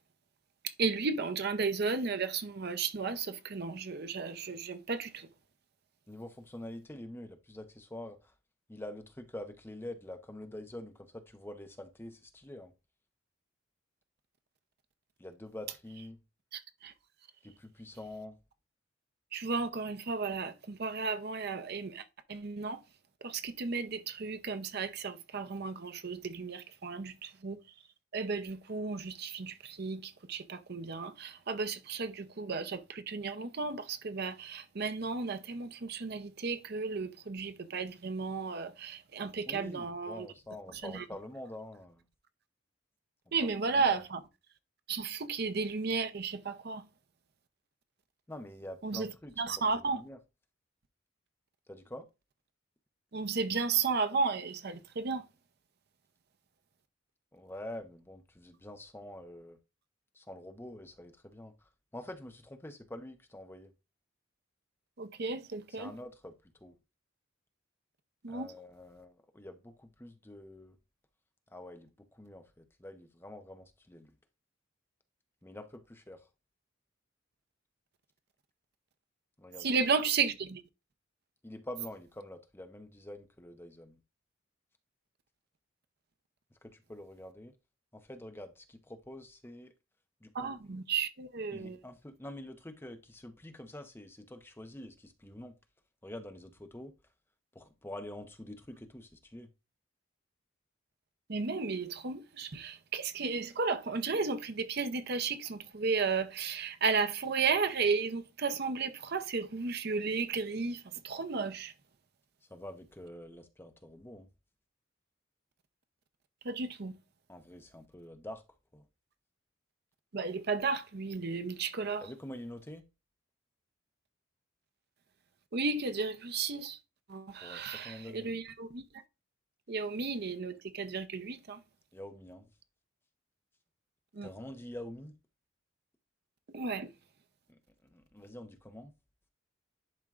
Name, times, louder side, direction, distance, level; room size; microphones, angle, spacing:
voice 1, 0.8-5.3 16.5-16.9 19.3-22.8 23.2-27.6 28.1-40.3 40.8-41.0 43.3-44.2 44.9-46.8 48.8-49.1 49.4-50.0 53.1-55.3 65.0-65.9 68.2-68.5 79.6-80.6 90.3-91.8 101.3-111.7 116.4-117.0 120.1-122.0 125.5-126.8 127.1-128.8 129.7-131.6 134.1-134.3 136.5-136.9, right 4 dB, 55° right, 0.7 m, -34 dB
voice 2, 6.1-8.3 8.7-12.7 15.2-16.2 17.4-18.4 39.5-42.0 43.4-44.0 48.3-49.3 49.7-50.2 51.7-52.1 57.3-59.6 60.1-63.7 65.8-66.8 68.3-70.8 71.5-74.1 75.4-76.3 79.4-79.7 81.4-84.0 86.6-87.5 87.9-89.7 90.2-90.8 91.5-95.6 96.0-96.9 97.5-99.5 112.5-114.3 117.3-118.4 118.7-118.8 122.0-122.8 127.4-128.4 131.9-132.5 134.2-135.1 137.5-137.6 137.9-138.9, left 1 dB, 10° left, 0.7 m, -46 dB
11.0 x 4.4 x 2.5 m
head